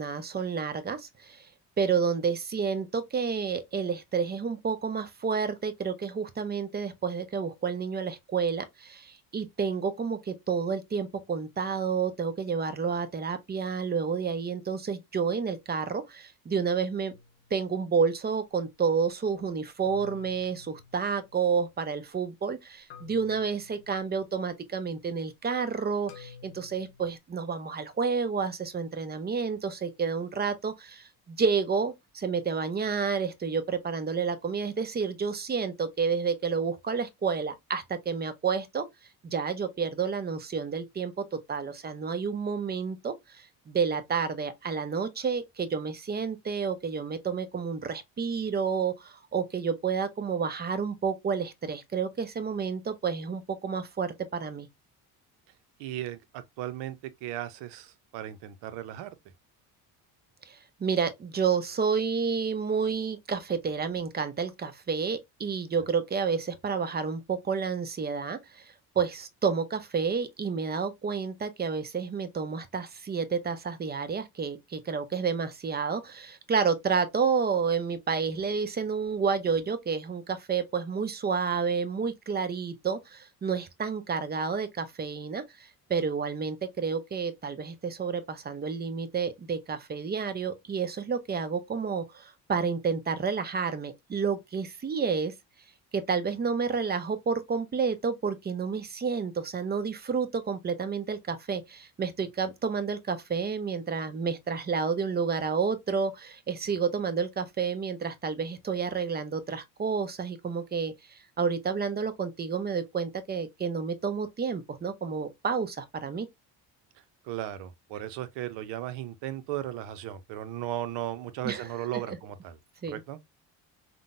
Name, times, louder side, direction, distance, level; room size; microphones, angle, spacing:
voice 1, 0.0-1.5 1.8-17.1 17.5-38.9 39.2-54.7 60.5-68.6 69.0-85.4 85.9-95.3 95.9-116.3 121.4-121.6 122.1-122.2 122.8-123.0, right 5 dB, 25° right, 0.5 m, -30 dB
sound 1, 17.1-18.0 19.9-21.6 22.9-24.4 26.1-27.2, left 6 dB, 80° left, 0.9 m, -51 dB
voice 2, 55.8-59.1 117.2-122.6 122.9-123.2, right 13 dB, 80° right, 0.6 m, -36 dB
3.7 x 2.1 x 2.4 m
cardioid pair, 95°, 42 cm